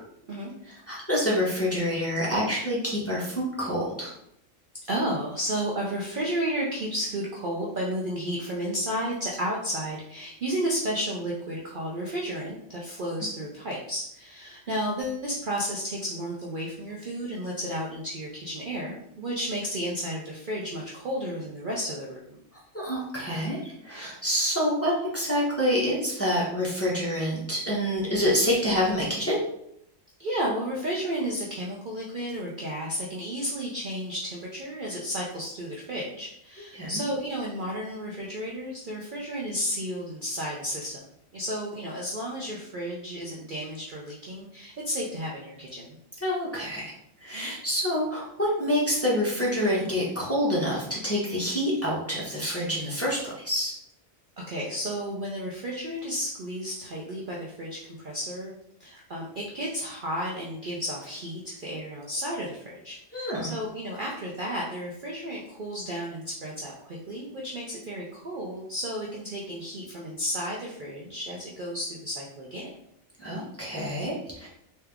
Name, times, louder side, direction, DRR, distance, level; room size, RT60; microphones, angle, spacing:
voice 1, 0.7-4.1 22.5-29.4 36.7-37.0 46.2-46.9 47.2-53.7 63.1-63.5 73.2-74.5, equal, 10° left, -6 dB, 0.8 m, -27 dB
voice 2, 4.8-22.2 30.2-41.0 41.3-46.0 47.3-47.5 54.5-58.5 58.8-72.7, equal, 55° right, -3 dB, 0.6 m, -32 dB
3.4 x 2.8 x 3.4 m, 0.74 s
omnidirectional pair, 1.4 m